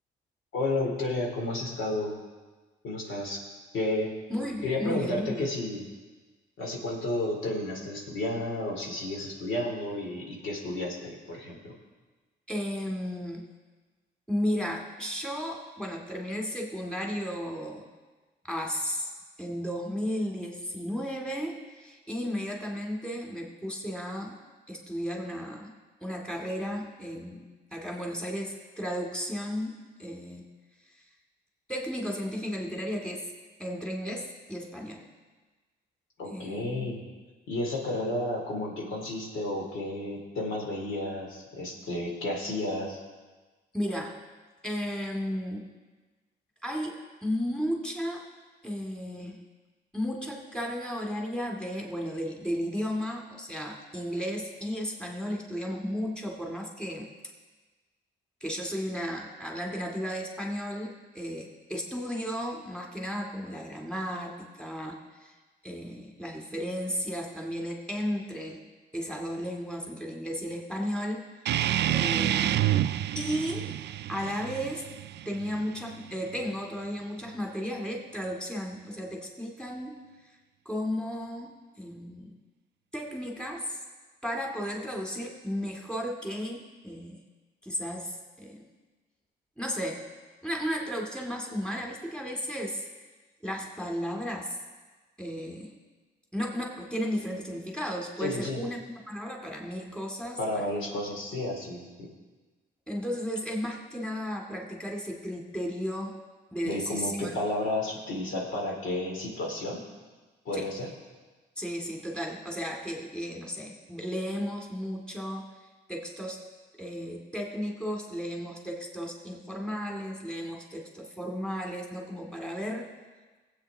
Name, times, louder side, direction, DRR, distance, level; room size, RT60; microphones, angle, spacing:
voice 1, 0.5-2.2 2.8-3.4 3.7-4.1 4.6-5.9 6.6-11.7 36.2-37.1 37.5-43.0 98.2-98.6 100.4-102.1 106.6-109.8 110.4-110.9, left 1 dB, 80° left, -1 dB, 2.6 m, -32 dB
voice 2, 4.3-5.4 12.5-13.4 14.3-17.9 18.4-19.1 19.4-24.4 24.7-25.7 26.0-27.5 27.7-30.5 30.9-31.1 31.7-33.3 33.6-35.1 36.3-36.9 43.7-44.2 44.6-45.7 46.6-48.3 48.6-49.4 49.9-57.1 58.4-65.3 65.6-68.6 68.9-71.3 71.9-72.6 73.1-73.7 74.1-74.9 75.3-80.3 80.7-82.3 82.9-83.8 84.2-87.2 87.6-88.6 89.6-90.0 90.4-92.9 93.4-94.6 95.2-95.8 96.3-100.7 102.9-106.2 106.5-107.4 110.5-110.7 111.6-115.5 115.9-116.5 116.8-122.9, equal, 5° left, 0 dB, 2.3 m, -34 dB
sound 1, 71.5-76.5, right 12 dB, 60° right, 0.4 m, -29 dB
18.5 x 8.2 x 3.6 m, 1.3 s
cardioid pair, 90°, 20 cm